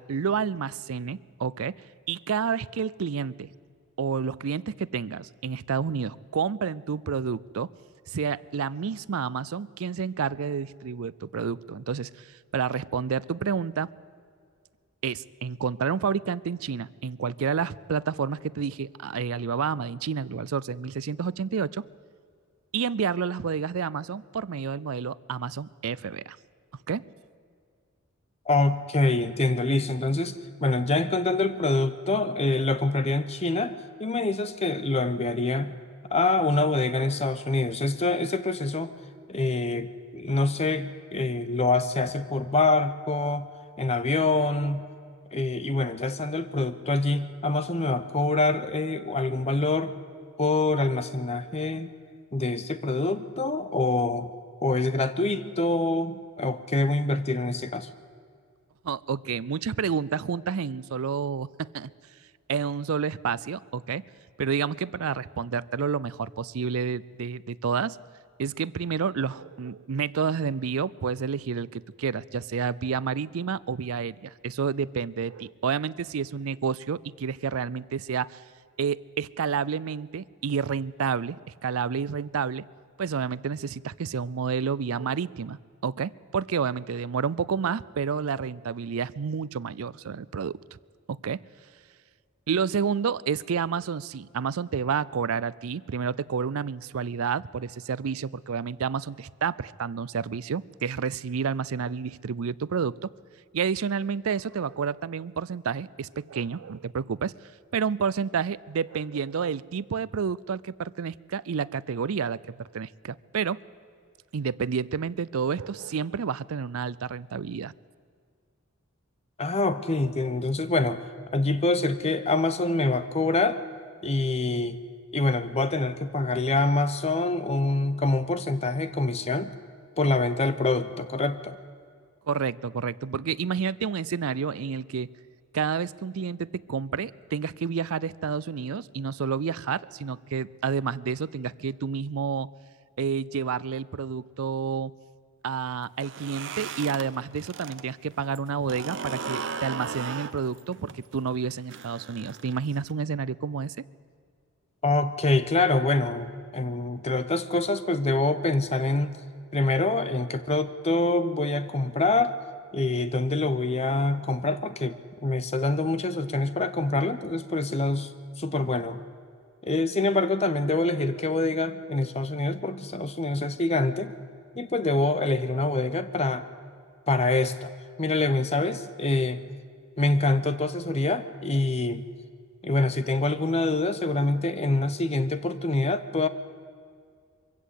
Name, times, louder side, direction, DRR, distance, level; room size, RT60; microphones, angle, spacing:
voice 1, 0.0-1.7 2.1-3.5 4.0-7.7 8.1-12.3 12.5-13.9 15.0-21.8 22.7-26.4 26.9-27.0 58.8-61.9 62.5-64.0 64.4-68.0 68.4-78.4 78.8-82.6 83.0-90.6 91.1-91.4 92.5-103.1 103.5-107.3 107.7-113.6 114.3-117.7 132.3-135.1 135.5-142.5 143.0-144.9 145.4-153.8, right 6 dB, 85° right, 21 dB, 0.5 m, -29 dB
voice 2, 28.5-35.7 36.1-38.9 39.3-43.5 43.8-44.8 45.3-49.9 50.4-51.9 52.3-54.3 54.6-57.9 119.4-123.6 124.0-124.8 125.1-129.5 130.0-131.6 154.8-159.1 159.5-162.3 162.7-165.0 165.2-168.1 168.4-169.0 169.6-174.1 174.6-176.5 177.1-177.7 178.0-179.4 180.0-182.1 182.6-186.3, left 2 dB, 30° left, 13 dB, 0.9 m, -25 dB
sound 1, 145.9-147.8 148.1-152.9, right 5 dB, 60° right, 0.8 m, -36 dB
23.5 x 16.0 x 8.3 m, 2.1 s
head